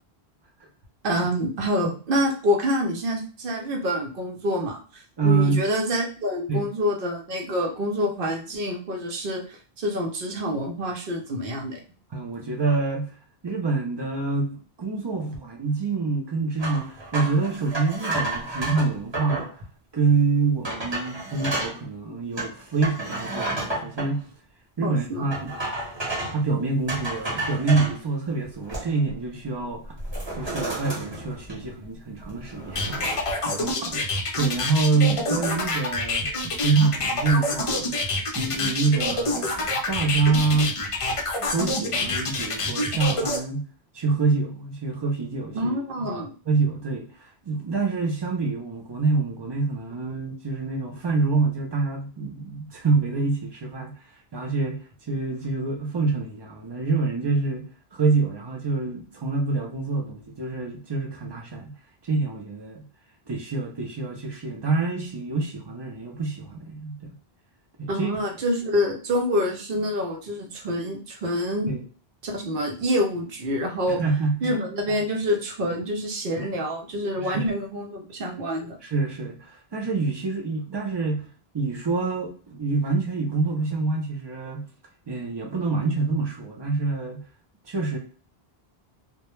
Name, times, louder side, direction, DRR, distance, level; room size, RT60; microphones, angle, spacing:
voice 1, 1.0-11.8 24.8-25.2 45.5-46.3 67.9-71.7 72.2-74.0 74.4-78.8, equal, 60° right, 1 dB, 0.7 m, -27 dB
voice 2, 5.2-5.6 6.5-6.7 12.1-13.1 13.4-19.5 19.9-24.3 24.8-25.5 26.2-30.0 30.3-34.1 34.3-36.3 36.6-37.9 38.4-40.9 41.4-43.7 43.9-45.8 46.5-54.0 54.3-61.7 62.0-62.9 63.3-67.1 67.8-68.1 71.7-71.8 73.9-74.5 76.4-76.5 77.2-77.5 78.8-81.3 81.5-84.7 85.1-87.2 87.6-88.0, right 4 dB, 45° right, 1 dB, 0.3 m, -26 dB
sound 1, 16.6-19.5 20.1-20.2 20.6-21.8 22.4-24.1 25.3-26.4 26.9-28.0 28.4-29.1 29.4-29.6 30.0-31.9 32.2-33.2, right 1 dB, 25° right, 0.9 m, -31 dB
sound 2, 32.8-43.4, left 2 dB, 45° left, 0.4 m, -26 dB
2.1 x 2.1 x 3.0 m, 0.39 s
omnidirectional pair, 1.1 m